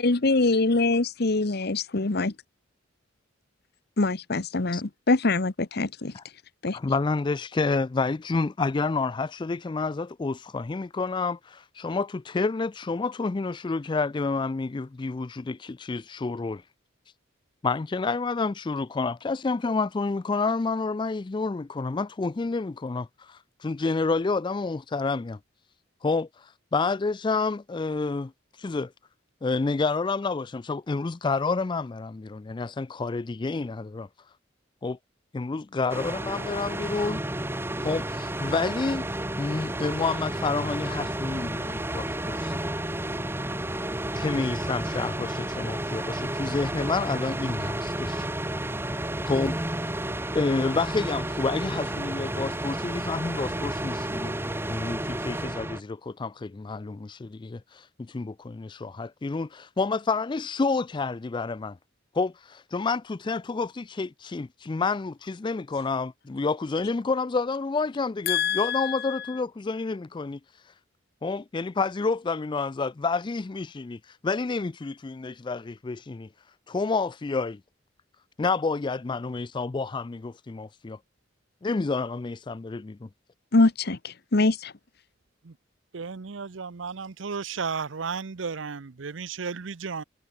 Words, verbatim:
البی مرسی مرسی مایک مایک بسته من بفرمایید به ترتیب یک دقیقه بهنی اولندش که وحید جون اگر ناراحت شده که من ازت عذرخواهی میکنم. شما تو ترنت شما توهین رو شروع کردی به من میگی بی وجود کی چیز شورول. من که نیومدم شروع کنم. کسی هم که من توهین میکنم من رو من ایگنور میکنم. من توهین نمیکنم چون جنرالی آدم محترمیم. خب بعدش هم اه، چیزه اه، نگرانم نباشم. شب امروز قرار من برم بیرون، یعنی اصلا کار دیگه ای ندارم. خب امروز قرار من برم بیرون. خب ولی م- محمد فراهانی حسونی میتونه تو بازپرسی، چه میسم شهر باشه چه مافیا باشه. تو ذهن من الان این هستش. خب اه، و خیلی هم خوبه اگه حسونی بیاد بازپرسی میفهمیم بازپرس نیست دیگه. یعنی تیکه که زده زیر کت هم خیلی معلوم میشه دیگه. میتونیم بکنینش راحت بیرون. محمد فرانی شو کردی برای من. خب چون من تو تر تو گفتی که کی کی- من چیز نمیکنم یاکوزایی نمیکنم، زدم رو مایکم دیگه. یادم اومد داره تو یاکوزایی نمیکنی. خب یعنی پذیرفتم اینو ازت. وقیح میشینی ولی نمیتونی تو این دک وقیح بشینی. تو مافیایی. نباید من و میثم با هم میگفتیم مافیا. نمیذارم من میسم بره بیرون. متشکرم میسم بهنیا جان منم تو رو شهروند دارم. ببین شلوی جان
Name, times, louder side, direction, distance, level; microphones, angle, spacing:
voice 1, 0.0-2.3 4.0-6.1 6.6-6.8 68.3-68.9 83.5-84.7, left 3 dB, 55° left, 1.1 m, -24 dB
voice 2, 6.7-16.6 17.6-25.4 26.0-28.3 28.6-28.9 29.4-34.1 34.8-35.0 35.3-37.2 37.8-39.1 39.4-42.6 44.1-48.3 49.3-49.6 50.3-54.4 54.7-61.8 62.1-70.4 71.2-76.3 76.7-77.6 78.4-81.0 81.6-83.1, left 4 dB, 25° left, 0.4 m, -29 dB
sound 1, 35.9-55.8, right 1 dB, 10° right, 2.4 m, -31 dB
voice 3, 85.9-90.0, right 5 dB, 75° right, 0.7 m, -34 dB
head